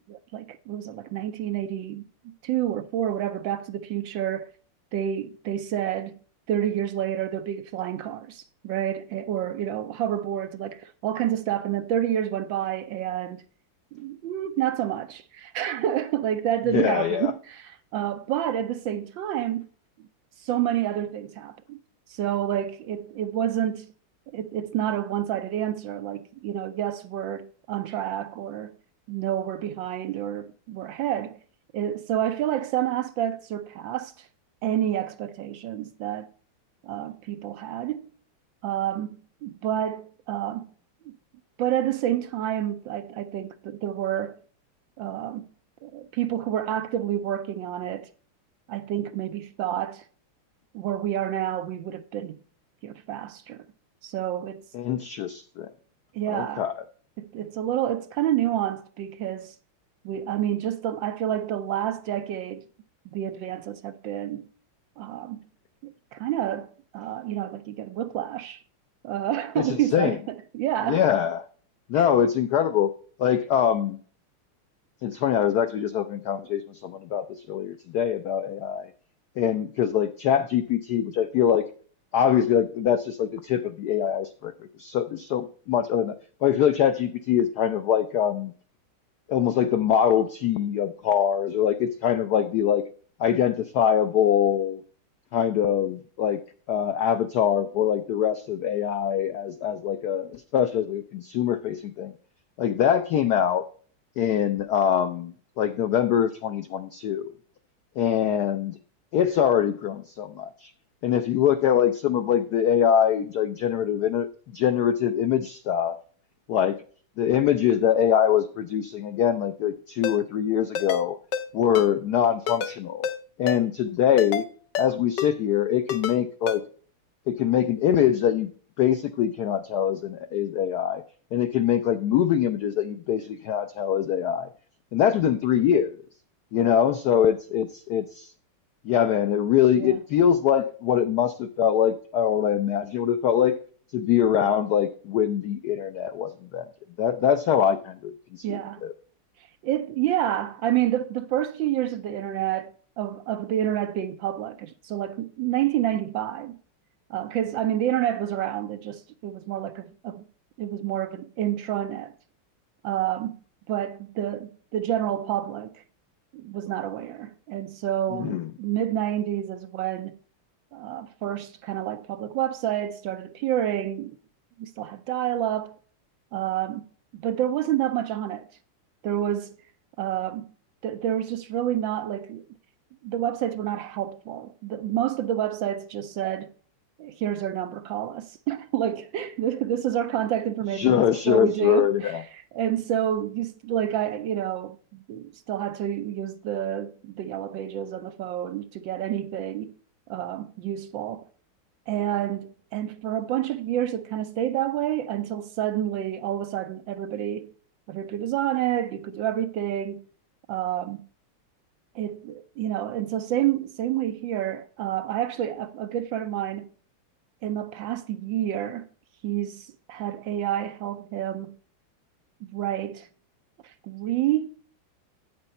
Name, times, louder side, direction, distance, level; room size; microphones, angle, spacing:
voice 1, 0.1-4.5 4.9-6.2 6.5-13.4 13.9-19.6 20.4-21.8 22.1-23.9 24.3-28.8 29.1-31.4 31.7-34.3 34.6-36.3 36.8-38.1 38.6-39.2 39.4-40.6 41.0-41.1 41.6-44.4 45.0-45.4 45.8-48.1 48.7-50.0 50.7-52.4 52.8-53.6 54.0-54.6 56.1-56.6 57.2-59.5 60.0-62.7 63.1-64.5 65.0-65.4 65.8-66.7 66.9-68.6 69.0-71.0 71.9-72.1 139.8-140.0 148.4-148.8 149.6-156.6 157.1-160.2 160.6-162.1 162.8-163.4 163.7-165.8 166.3-170.2 170.7-174.2 174.6-175.7 176.3-176.8 177.1-178.5 179.0-179.5 180.0-180.5 180.8-182.4 183.0-186.5 187.0-199.7 200.1-201.3 201.9-207.5 207.9-210.1 210.5-211.1 211.9-216.7 217.4-218.9 219.2-221.6 222.4-223.1 223.6-224.5, right 11 dB, 75° right, 1.2 m, -29 dB
voice 2, 16.7-17.3 54.7-55.7 56.3-56.7 69.6-70.2 70.9-71.4 71.9-72.9 73.2-74.0 75.0-78.9 79.4-81.7 82.1-84.5 84.8-86.1 86.4-88.5 89.3-92.8 93.2-94.8 95.3-96.4 96.7-102.1 102.6-103.6 104.2-107.3 108.0-108.8 109.1-110.7 111.0-114.3 114.5-116.0 116.5-116.8 117.2-121.2 121.5-123.1 123.4-124.5 124.8-126.6 127.3-128.5 128.8-131.0 131.3-134.5 134.9-135.9 136.5-138.3 138.8-143.6 143.9-146.7 147.0-148.9 168.1-168.5 190.7-192.2, left 9 dB, 85° left, 0.8 m, -23 dB
Ringtone, 120.0-120.2 120.7-121.0 121.3-121.5 121.7-121.9 122.5-122.7 123.0-123.2 123.5-123.6 124.2-124.5 124.7-124.9 125.2-125.3 125.9-126.2 126.5-126.6, left 7 dB, 65° left, 1.2 m, -28 dB
9.0 x 6.8 x 4.1 m
omnidirectional pair, 2.4 m